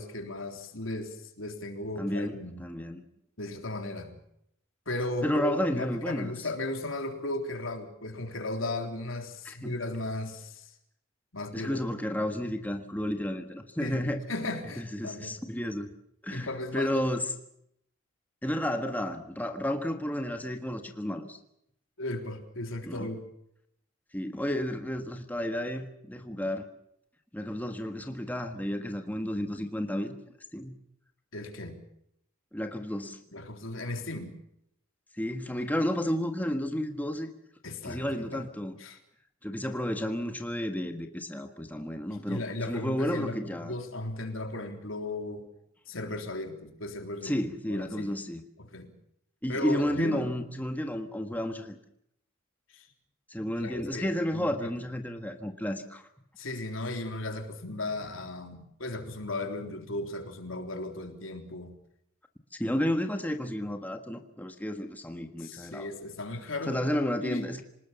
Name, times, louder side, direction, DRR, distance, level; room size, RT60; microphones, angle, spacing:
voice 1, 0.0-2.7 3.4-4.2 4.9-10.7 11.3-11.8 13.8-15.4 16.3-17.0 22.0-23.2 31.3-31.8 33.3-34.4 37.6-38.5 38.8-39.0 42.1-45.5 45.9-48.1 48.6-48.9 49.5-50.4 52.7-52.9 53.6-54.1 54.3-54.7 56.4-61.8 65.4-66.8 67.2-67.5, left 2 dB, 75° left, 5 dB, 3.7 m, -36 dB
voice 2, 2.0-3.0 5.2-6.5 9.4-9.7 11.5-14.2 14.8-15.9 16.2-16.5 16.7-17.3 18.4-21.4 22.8-23.1 24.1-26.7 27.3-30.1 30.5-30.7 32.5-33.2 35.2-37.3 37.8-38.7 39.4-43.7 47.2-48.4 49.4-51.8 53.3-56.1 62.6-65.9 66.7-67.6, left 1 dB, 10° left, 5 dB, 1.5 m, -32 dB
26.5 x 19.5 x 7.0 m, 0.74 s
head